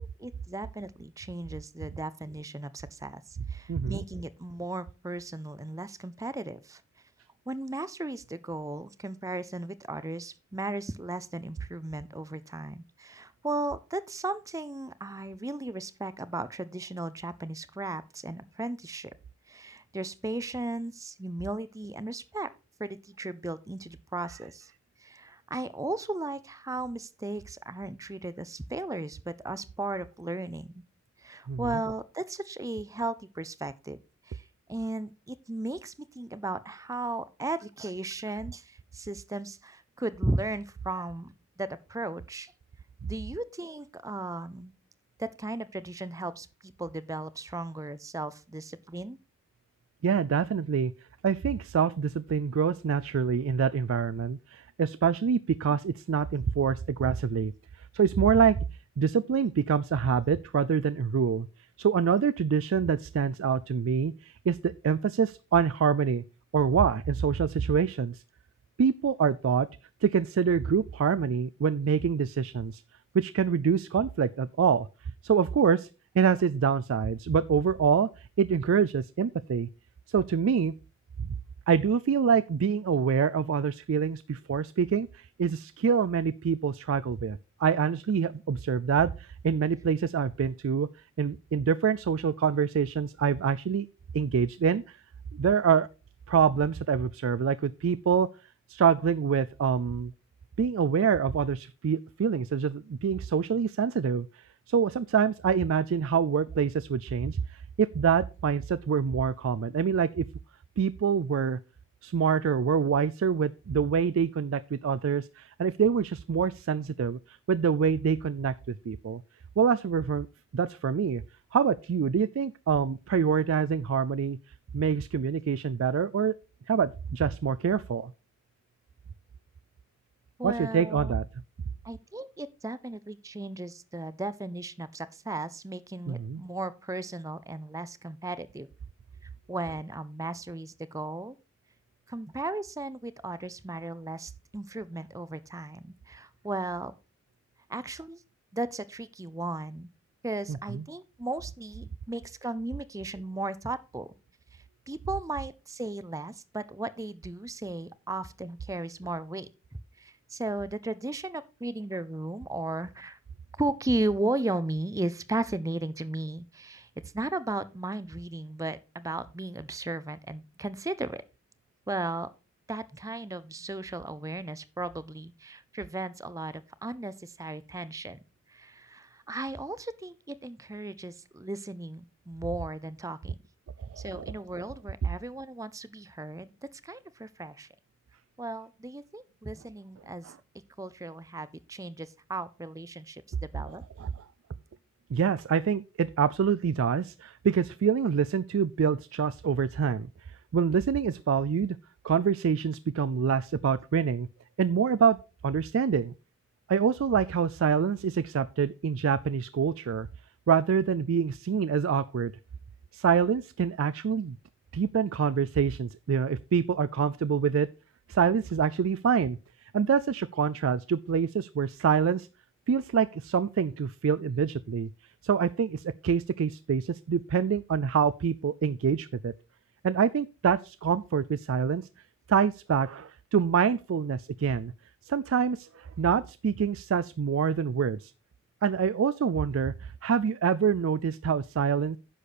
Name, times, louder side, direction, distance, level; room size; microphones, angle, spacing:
voice 1, 0.0-6.8 7.5-19.1 19.5-22.5 22.8-24.7 25.0-30.8 31.2-34.0 34.3-34.4 34.7-42.5 43.0-44.7 45.2-49.2 130.4-131.2 131.8-138.7 139.5-141.4 142.1-146.9 147.7-148.2 148.5-149.9 150.2-154.1 154.5-159.5 160.0-163.2 163.6-171.2 171.9-172.3 172.7-178.2 178.5-183.4 184.0-186.5 186.8-187.7 188.4-190.3 190.8-193.8, right 2 dB, 15° right, 0.5 m, -36 dB
voice 2, 3.7-4.0 31.5-31.6 50.0-50.9 51.2-57.5 57.9-58.6 59.0-61.5 61.8-66.2 66.5-68.2 68.8-69.7 70.0-72.8 73.1-74.9 75.2-75.9 76.2-78.1 78.4-79.7 80.1-80.7 81.2-81.3 81.7-90.9 91.2-93.9 94.1-95.0 95.4-95.9 96.3-98.3 98.7-100.1 100.6-104.3 104.7-110.2 110.8-111.6 112.0-119.2 119.6-120.3 120.5-121.2 121.5-124.4 124.7-126.3 126.7-128.1 130.4-131.3 136.1-136.4 150.5-150.8 183.9-184.3 190.3-190.4 194.0-194.1 195.1-200.1 200.5-201.8 202.0-204.3 204.6-205.2 205.4-206.1 206.7-210.1 210.5-212.3 212.9-214.4 214.7-217.7 218.1-219.4 219.7-222.3 222.7-224.9 225.2-229.3 229.8-231.9 232.3-234.7 235.1-235.7 236.0-238.1 238.6-242.0, right 7 dB, 85° right, 0.4 m, -26 dB
10.0 x 6.6 x 4.2 m
head